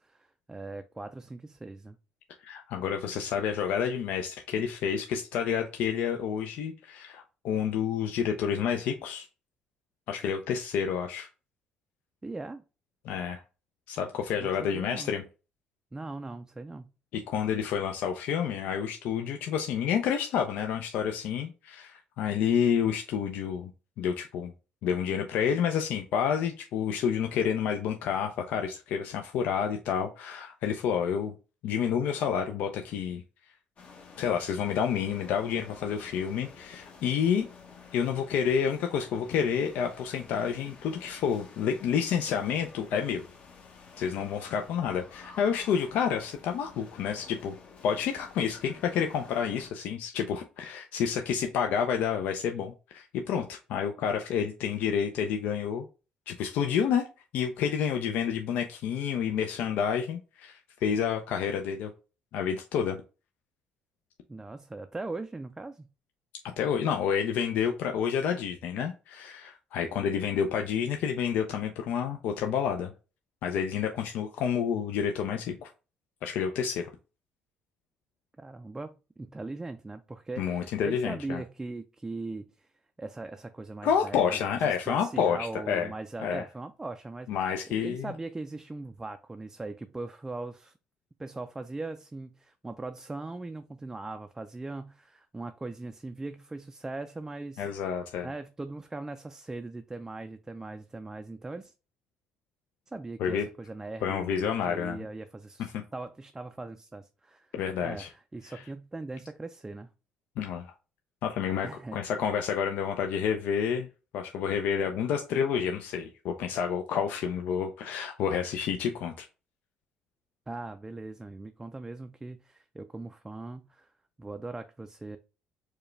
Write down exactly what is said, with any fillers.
É quatro, cinco e seis, né? Agora você sabe a jogada de mestre que ele fez, porque você tá ligado que ele é hoje um dos diretores mais ricos. Acho que ele é o terceiro, eu acho. E é, É. Sabe qual foi a não jogada de sabia não. mestre? Não, não, sei não. E quando ele foi lançar o filme, aí o estúdio, tipo assim, ninguém acreditava, né? Era uma história assim. Aí ele, o estúdio deu, tipo, deu um dinheiro pra ele, mas assim, quase, tipo, o estúdio não querendo mais bancar, fala, cara, isso aqui vai ser uma furada e tal. Aí ele falou, ó, eu diminuo meu salário, boto aqui, sei lá, vocês vão me dar um mínimo, me dá o dinheiro pra fazer o filme, e eu não vou querer, a única coisa que eu vou querer é a porcentagem, tudo que for li- licenciamento é meu. Vocês não vão ficar com nada. Aí o estúdio, cara, você tá maluco, né? Você, tipo, pode ficar com isso. Quem que vai querer comprar isso, assim? Se, Tipo, se isso aqui se pagar, vai dar, vai ser bom. E pronto. Aí o cara, ele tem direito, ele ganhou. Tipo, explodiu, né? E o que ele ganhou de venda de bonequinho e merchandising fez a carreira dele a vida toda. Nossa, até hoje, no caso? Até hoje. Não, ele vendeu pra. Hoje é da Disney, né? Aí quando ele vendeu pra Disney, que ele vendeu também pra uma outra balada. Mas ele ainda continua como o diretor mais rico. Acho que ele é o terceiro. Caramba, inteligente, né? Porque Muito ele inteligente, sabia né? que, que essa, essa coisa Foi mais uma nerd, aposta, mais né? É, foi uma aposta. especial, É, mais. a- É, é. foi uma aposta, mas Mas ele que. sabia que existia um vácuo nisso aí, que o pessoal, o pessoal fazia assim uma produção e não continuava, fazia uma coisinha assim, via que foi sucesso, mas Exato, é. né, todo mundo ficava nessa sede de ter mais, de ter mais, de ter mais. Então ele sabia Foi, que essa vi- coisa foi um nerd visionário, né? ia, ia fazer, su- tava- estava fazendo sucesso. É, Verdade. e só tinha tendência a crescer, né? Uhum. Nossa, amigo, mas com essa conversa agora me deu vontade de rever. Eu acho que eu vou rever algum das trilogias, não sei. Vou pensar agora qual filme vou, vou reassistir e te conto. Ah, beleza, amigo. Me conta mesmo que eu, como fã, vou adorar que você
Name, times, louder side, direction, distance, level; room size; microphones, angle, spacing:
voice 1, 0.0-2.0 12.2-12.6 14.4-15.2 15.9-16.9 64.3-65.9 78.4-82.7 83.0-84.6 84.9-87.3 87.7-90.7 91.2-97.7 98.2-101.7 102.9-107.5 107.8-109.9 111.6-112.0 120.5-123.9 124.2-125.2, right 2 dB, 15° right, 0.4 m, -40 dB
voice 2, 2.4-9.3 10.1-11.3 13.0-13.4 13.9-15.2 17.1-23.7 24.0-24.5 24.8-31.3 31.6-33.2 34.2-37.5 37.9-43.2 44.0-47.5 47.8-55.8 56.3-57.1 57.3-61.9 62.3-63.0 66.6-72.9 73.4-75.7 76.2-76.8 80.4-81.4 83.8-85.9 86.2-86.4 87.3-88.1 97.6-98.3 103.2-103.4 104.0-105.1 105.7-105.8 107.5-108.1 108.5-108.6 110.4-110.7 111.2-113.9 114.1-119.3, left 7 dB, 70° left, 0.4 m, -29 dB
sound 1, 33.8-49.7, left 5 dB, 50° left, 0.9 m, -51 dB
4.6 x 2.2 x 3.2 m
supercardioid pair, 70°, 3 cm